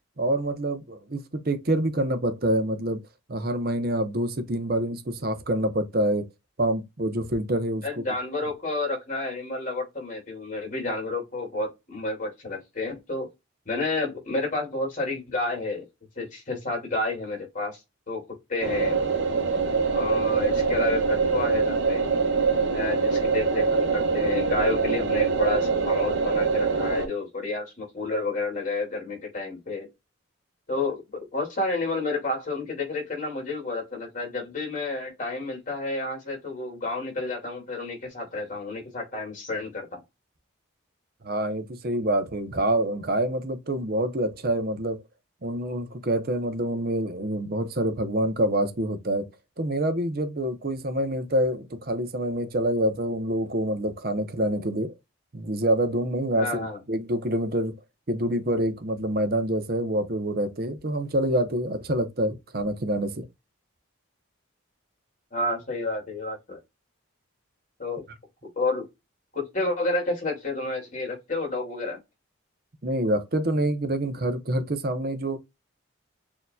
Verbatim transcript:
और मतलब इसको टेक केयर भी करना पड़ता है, मतलब हर महीने आप दो से तीन बार इसको साफ करना पड़ता है। पंप वो जो फिल्टर है यार उसको। जानवरों को रखना, एनिमल लवर तो मैं भी हूँ, मैं भी जानवरों को बहुत मेरे को अच्छे लगते हैं। तो मैंने मेरे पास बहुत सारी गाय है, जैसे छह सात गाय है मेरे पास, दो कुत्ते हैं। अ, इसके अलावा एक कछुआ है घर पे, अ, जिसकी देख रेख हम करते हैं। गायों के लिए हमने एक बड़ा सा फार्म हाउस बना के रखा है, जो बढ़िया, उसमें कूलर वगैरह लगाया गर्मी के टाइम पे। तो बहुत सारे एनिमल मेरे पास है, उनकी देखरेख करना मुझे भी बहुत अच्छा लगता है। जब भी मैं टाइम मिलता है यहाँ से तो वो गांव निकल जाता हूँ, फिर उन्हीं के साथ रहता हूँ, उन्हीं के साथ टाइम स्पेंड करता हूँ। हाँ ये तो सही बात है। गाय गाय मतलब तो बहुत ही अच्छा है, मतलब उन उनको कहते हैं, मतलब उनमें बहुत सारे भगवान का वास भी होता है। तो मेरा भी जब कोई समय मिलता है तो खाली समय में चला जाता हूँ उन लोगों को मतलब खाने खिलाने के लिए। ज्यादा दूर नहीं, यहाँ हाँ से हाँ। एक दो किलोमीटर की दूरी पर एक मतलब मैदान जैसा है, वहाँ पे वो रहते हैं, तो हम चले जाते हैं, अच्छा लगता है खाना खिलाने से। हाँ सही बात है, ये बात तो है। तो और कुत्ते वगैरह कैसे लगते हैं तुम्हें, इसके रखते हो डॉग वगैरह? नहीं रखते तो नहीं, लेकिन घर घर के सामने ही जो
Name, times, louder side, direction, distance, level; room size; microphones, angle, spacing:
voice 1, 0.2-3.0 3.3-6.3 6.6-7.8 41.2-45.0 45.4-49.3 49.6-54.9 55.3-57.7 58.1-63.3 72.8-75.4, right 1 dB, 45° right, 0.8 m, -26 dB
voice 2, 7.8-13.3 13.7-15.8 16.2-17.8 18.1-18.2 18.5-19.0 19.9-22.1 22.7-29.9 30.7-40.0 56.4-56.8 65.3-66.6 67.8-68.0 68.6-68.8 69.3-72.0, left 2 dB, 35° left, 2.5 m, -30 dB
sound 1, 18.6-27.1, right 4 dB, 60° right, 1.1 m, -24 dB
6.7 x 2.8 x 2.3 m
head